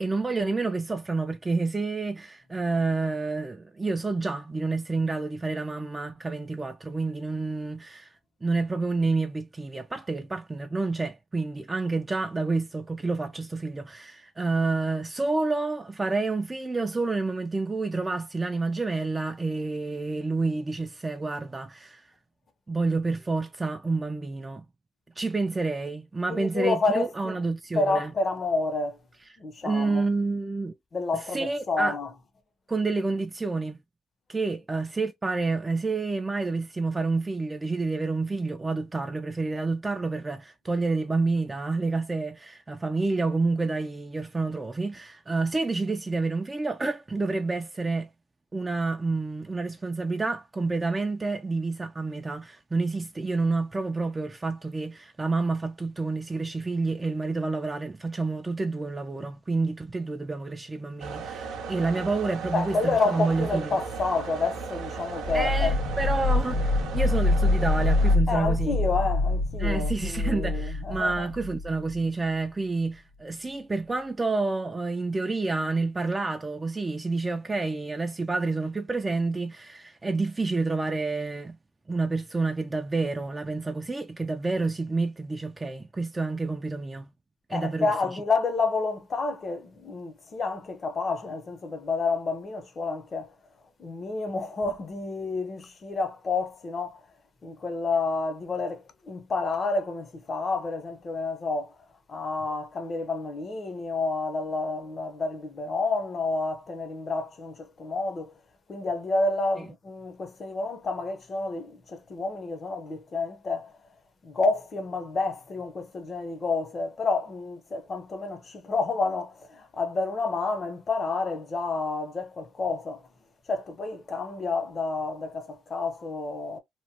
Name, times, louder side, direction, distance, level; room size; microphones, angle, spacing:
voice 1, 0.0-8.1 8.4-22.0 22.7-24.7 25.2-28.1 29.6-30.7 31.3-32.0 32.7-33.8 34.3-48.1 48.5-63.7 65.3-68.8 69.6-81.6 81.9-87.1 87.5-87.9 109.6-109.7, right 3 dB, 20° right, 0.4 m, -29 dB
voice 2, 26.3-27.4 27.7-29.0 29.4-30.0 30.9-32.1 62.5-65.7 68.3-71.3 87.5-93.3 93.8-97.0 97.4-101.8 102.1-108.3 108.7-113.7 114.2-123.1 123.5-126.6, left 3 dB, 40° left, 0.7 m, -29 dB
sound 1, 61.0-68.2, right 5 dB, 90° right, 0.6 m, -37 dB
sound 2, 65.2-72.0, left 2 dB, 65° left, 0.9 m, -25 dB
2.9 x 2.1 x 2.7 m
cardioid pair, 90°, 0 cm